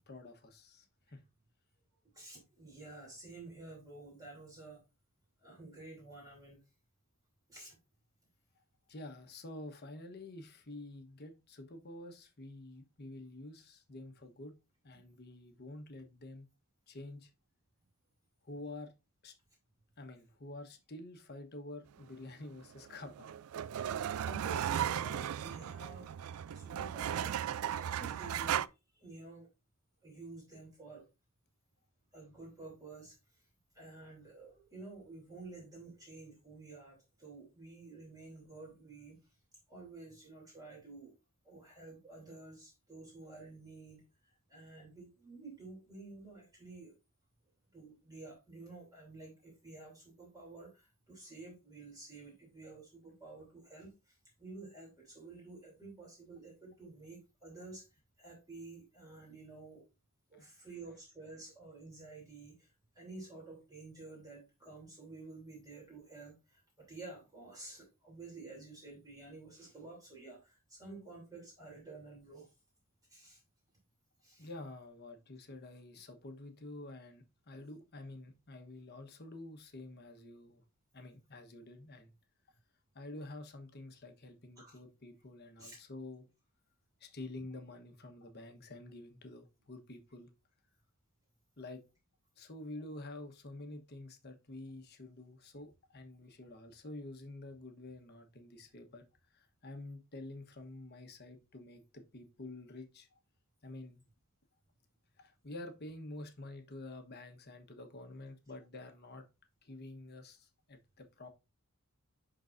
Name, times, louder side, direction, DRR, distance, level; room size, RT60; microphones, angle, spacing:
voice 1, 0.1-1.2 8.5-8.6 8.9-14.5 14.8-16.5 16.9-17.3 18.4-18.9 19.2-19.3 20.0-23.3 23.7-24.0 60.4-60.6 74.4-80.6 80.9-82.1 82.9-86.3 87.0-90.3 91.6-91.8 92.3-103.2 103.6-104.0 105.2-109.2 109.6-111.3, left 2 dB, 50° left, 6 dB, 1.2 m, -49 dB
voice 2, 2.1-4.8 5.4-6.6 7.5-7.8 23.9-26.1 26.5-27.4 27.8-29.5 30.0-31.0 32.1-33.5 33.7-39.3 39.7-41.1 41.4-46.9 47.7-59.8 60.3-72.5 73.1-73.4 74.2-74.5 84.6-84.8 85.6-85.8, right 3 dB, 15° right, -3 dB, 3.0 m, -51 dB
sound 1, 22.8-28.7, right 9 dB, 85° right, 0.3 m, -36 dB
10.5 x 4.0 x 2.6 m, 0.27 s
head